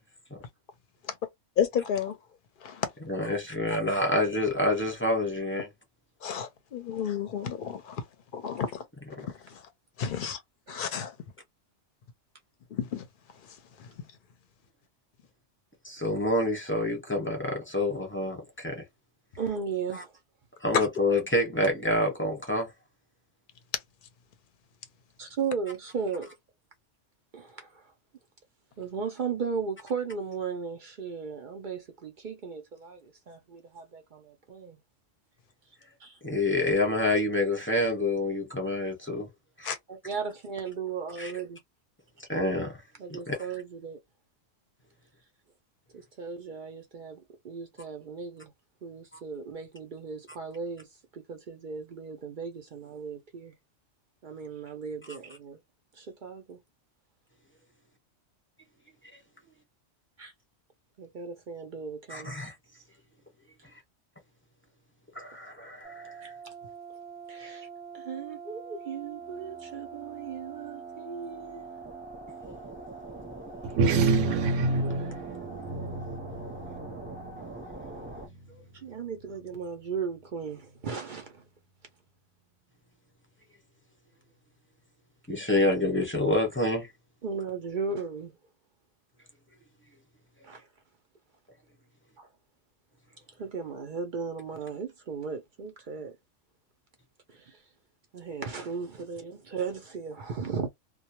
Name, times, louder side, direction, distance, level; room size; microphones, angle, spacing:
voice 1, 1.6-2.2 2.6-2.9 6.2-8.0 8.3-8.8 9.4-9.6 10.0-10.4 10.7-11.1 12.7-13.1 13.8-13.9 20.7-20.9 39.7-39.8, left 7 dB, 55° left, 0.7 m, -31 dB
voice 2, 3.1-5.7 15.8-18.8 19.9-20.0 20.6-22.7 36.2-39.3 39.6-39.7 41.2-41.3 42.3-42.8 43.1-43.4 62.1-62.5 65.1-66.1 85.3-86.9, left 1 dB, 10° left, 0.9 m, -27 dB
voice 3, 19.4-20.1 25.2-26.3 27.3-27.8 28.8-34.8 36.0-36.2 39.9-41.6 43.0-44.0 45.9-48.5 48.8-50.9 51.1-53.5 54.2-55.6 56.0-56.6 60.2-60.3 61.0-62.4 66.2-66.5 67.3-67.7 67.9-71.6 78.7-81.4 87.2-88.4 90.4-90.7 92.2-92.3 93.4-96.2 97.3-97.6 98.1-100.7, right 5 dB, 55° right, 0.6 m, -36 dB
sound 1, 65.8-78.3, right 3 dB, 10° right, 0.6 m, -43 dB
sound 2, 73.6-78.4, right 3 dB, 80° right, 0.9 m, -29 dB
2.2 x 2.2 x 2.9 m
omnidirectional pair, 1.3 m